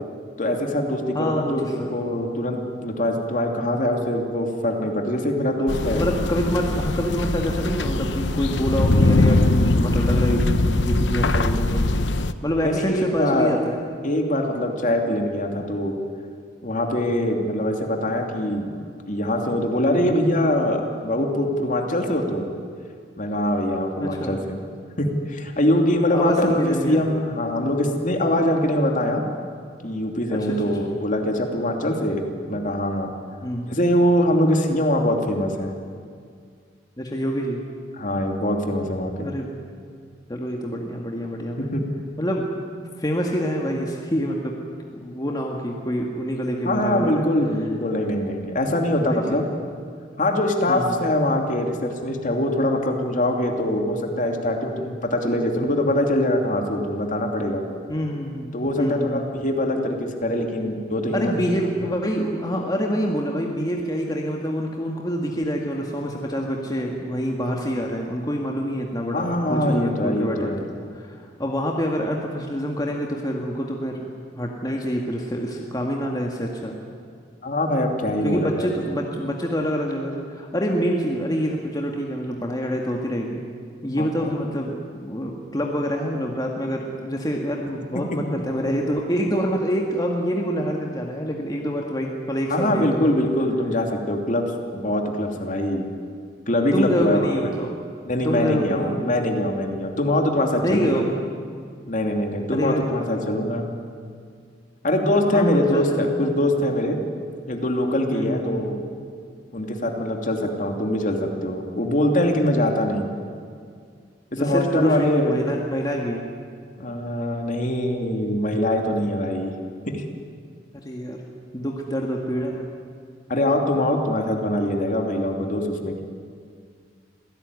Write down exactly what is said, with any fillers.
तो ऐसे के साथ दोस्ती हाँ करोगे वो तो तो तेरे को तुरंत तुम्हारे तुम्हारे कहाँ से आए उससे वो फर्क नहीं पड़ता। जैसे एक मेरा दोस्त है। मतलब कभी कभार हाँ, कभी कभार शायद ऐसा नहीं है, मतलब कि कोई बोला हो कि मेरे यार तुम मतलब लग रहा है कि ये किसी और का हो, तो मतलब मैंने एक्सेंट से एक पता चल ही जाता है। बार एक बार मतलब चाय पीने गया था तो वहाँ पे मतलब ऐसे बताया कि यहाँ से हो तो बोला अरे भैया बाबू पू- पूर्वांचल से हो तुम। मैं कहा हाँ भैया मैं अच्छा। पूर्वांचल से हूँ। यूँ कि मतलब वहाँ आवाज़ से से हम लोग लग के रही है। सीएम हाँ हम लोग के नहीं आवाज़ जान के नहीं बताया कि यूपी से हो अच्छा तो अच्छा अच्छा। बोला कि अच्छा पूर्वांचल से। मैं कहा हाँ हाँ। हम्म। जैसे वो हम लोग के सीएम वहाँ बहुत फेमस है। अच्छा योगी जी। हाँ ये बहुत फेमस है वहाँ अरे चलो ये तो बढ़िया बढ़िया बढ़िया भाई। के। मतलब फेमस ही रहे भाई, इसकी मतलब वो ना हो कि कोई उन्हीं का लेके हाँ मजाक हाँ उड़ाए। बिल्कुल बिल्कुल नहीं नहीं नहीं ऐसा नहीं होता वही चीज। मतलब। हाँ जो स्टाफ हम्म। है वहाँ के रिसेप्शनिस्ट है वो थोड़ा मतलब तुम जाओगे तो हो सकता है स्टार्टिंग तुम पता चले जैसे उनको तो पता ही चल जाएगा कहाँ से हो, तुम बताना पड़ेगा। हम्म हम्म तो वो हो सकता है हम्म, थोड़ा हम्म। बिहेव अलग तरीके से करे लेकिन वो तो अरे ह्यूमन बीइंग है। बिहेव भाई, हाँ अरे भाई बोला भाई बिहेव क्या ही करेंगे, मतलब उनको उनको भी तो दिख ही रहा है कि मतलब सौ में से पचास बच्चे वहीं बाहर से ही आ रहे हैं, उनको ही मालूम ही है इतना हाँ बड़ा हाँ हाँ हाँ, कोचिंग ये तो है खोल के ये तो बैठे हैं है। तो। अब वहाँ पे अगर अनप्रोफेशनलिज्म करेंगे तो फिर उनको तो फिर हटना ही चाहिए, फिर इससे इस काम ही ना ले इससे अच्छा। हाँ भाई अब क्या ही क्योंकि बोला बच्चे तो जाए। बच, बच्चे तो अलग अलग जगह से, अरे मेन चीज़, अरे ये सब तो चलो ठीक है, मतलब पढ़ाई वढ़ाई तो होती रहेगी, ये बताओ हाँ मतलब क्लब वगैरह है, मतलब रात में अगर जैसे यार बहुत मन करता है मेरा ये तो एक दो बार, मतलब एक अब ये नहीं बोला हर दिन जाना है, लेकिन एक दो बार तो भाई मतलब एक हाँ साल हाँ, में एक बार। बिल्कुल बिल्कुल तुम जा सकते हो क्लब्स। बहुत क्लब्स है भाई। क्लब ही तुम क्लब गए तो हो है कि नहीं वहाँ पे। बताओ, नहीं नहीं तुम मैं गए नहीं हो गया कि हूँ मैं नहीं? नहीं गया हूँ मैं नहीं गया हूँ। तुम आओ तो तुम्हारे साथ नहीं गए हो? चलूंगा। नहीं नहीं नहीं नहीं तुम अरे आओ तो यार। तुम्हारे साथ चलूंगा। अरे दोस्त है हाँ मेरे मतलब दोस्त है कुछ दोस्त है मेरे। एक दो लोकल के ही है तो हम्म। उनके साथ मतलब चल सकता हूँ तुम भी चल सकते हो। वो बोलते हैं लेकिन मैं जाता नहीं। जैसे सिर्फ हॉस्टल पुरुष ही वाले। है, महिला महिलाएं भी हैं? अ, नहीं महिलाएं तो नहीं है भाई। अरे यार, दुख दर्द और पीड़ा। अरे आओ तुम आओ तुम्हारे साथ बना लिया जाएगा महिलाओं को दोस्त उसमें।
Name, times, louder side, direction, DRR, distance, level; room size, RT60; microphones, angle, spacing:
voice 1, 0.4-6.0 12.6-13.5 14.0-15.9 16.6-18.7 19.1-22.5 23.2-24.6 25.0-29.2 29.8-32.2 32.5-33.1 33.7-35.7 37.9-39.3 41.7-41.8 46.6-49.4 50.2-57.6 58.5-61.4 69.1-70.6 77.4-78.7 84.0-84.3 92.5-94.4 94.7-95.8 96.5-97.3 98.0-101.0 101.9-103.6 104.8-107.0 107.5-108.9 109.5-113.1 114.3-115.4 116.8-119.5 119.9-120.0 123.3-126.0, left 1 dB, 45° left, 3 dB, 2.8 m, -23 dB
voice 2, 1.1-1.9 5.9-12.0 12.4-13.8 24.0-24.3 26.1-27.0 30.3-30.4 33.4-33.7 37.0-37.6 39.2-39.5 40.3-41.7 42.2-42.5 43.0-44.5 44.9-47.3 49.0-49.4 50.7-51.0 57.9-58.5 58.8-59.4 61.1-70.5 70.9-74.0 74.3-76.7 78.2-83.4 83.8-93.1 96.7-97.7 98.2-99.1 100.6-101.1 102.5-102.9 105.3-105.8 106.2-106.3 108.1-108.7 114.4-116.3 120.8-121.2 121.5-122.7, equal, 20° left, 0 dB, 1.9 m, -26 dB
sound 1, 5.7-12.3, left 2 dB, 80° left, 1.0 m, -21 dB
26.5 x 17.0 x 9.7 m, 2.1 s
head